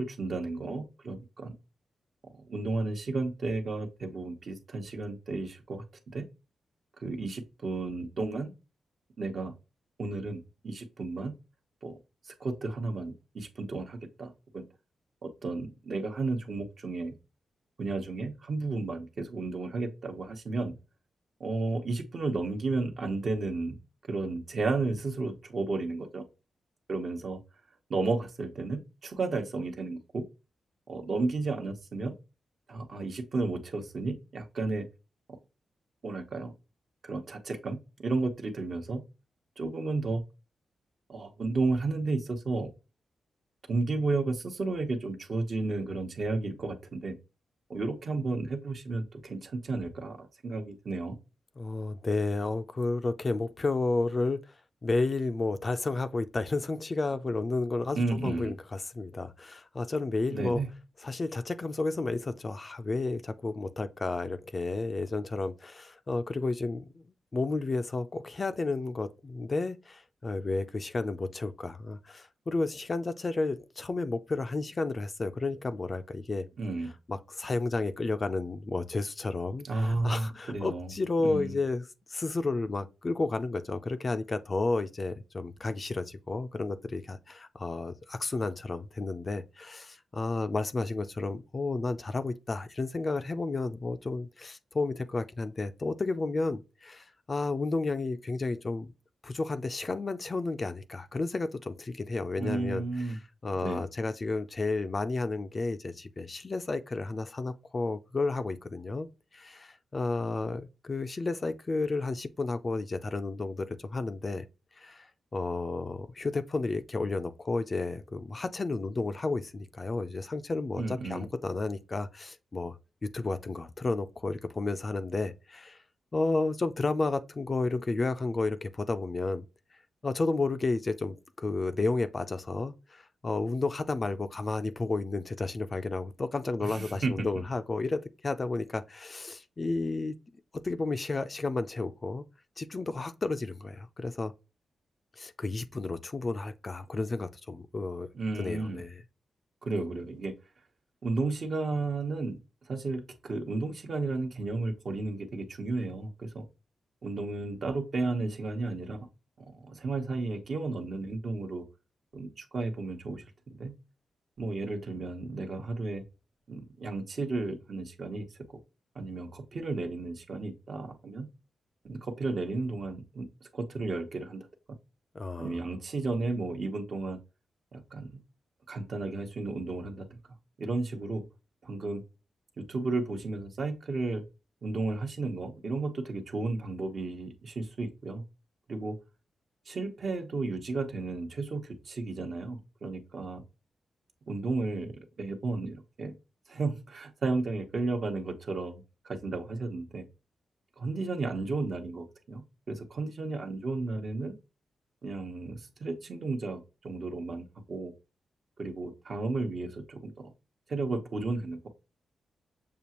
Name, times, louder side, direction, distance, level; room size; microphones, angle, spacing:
voice 1, 0.0-1.5 2.3-6.3 7.0-8.5 9.2-9.5 10.0-11.3 11.8-11.9 12.2-14.7 15.2-17.1 17.8-20.7 21.4-23.8 24.1-26.2 26.9-27.4 27.9-30.3 30.9-32.2 32.7-34.9 36.0-36.5 37.0-39.0 39.6-40.2 41.1-42.7 43.7-47.2 47.7-51.2 57.9-58.5 60.3-60.7 76.6-76.9 79.6-80.9 81.2-81.6 102.4-103.2 103.6-103.8 120.7-121.3 136.6-137.3 148.1-148.8 149.6-150.3 151.0-152.4 152.7-156.4 157.0-159.1 159.6-161.6 162.1-163.7 164.4-166.0 166.5-168.3 168.9-171.3 171.8-174.5 175.4-177.2 177.7-178.2 178.7-180.2 180.6-181.3 181.6-182.0 182.6-184.2 184.6-188.2 188.7-189.0 189.7-193.4 194.3-196.1 196.5-200.0 200.8-204.4 205.0-207.9 208.6-210.3 210.7-211.7, right 3 dB, 55° right, 1.0 m, -33 dB
voice 2, 51.6-54.4 54.8-60.6 61.0-67.0 67.3-76.5 77.1-81.8 82.1-98.9 99.2-102.8 103.4-109.1 109.3-114.4 114.8-115.1 115.3-122.8 123.0-125.8 126.1-129.5 130.0-140.2 140.6-142.2 142.6-144.3 145.2-148.1 148.4-149.0 175.1-175.6, left 3 dB, 35° left, 0.4 m, -32 dB
6.8 x 2.4 x 2.9 m
wide cardioid pair, 115°, 0 cm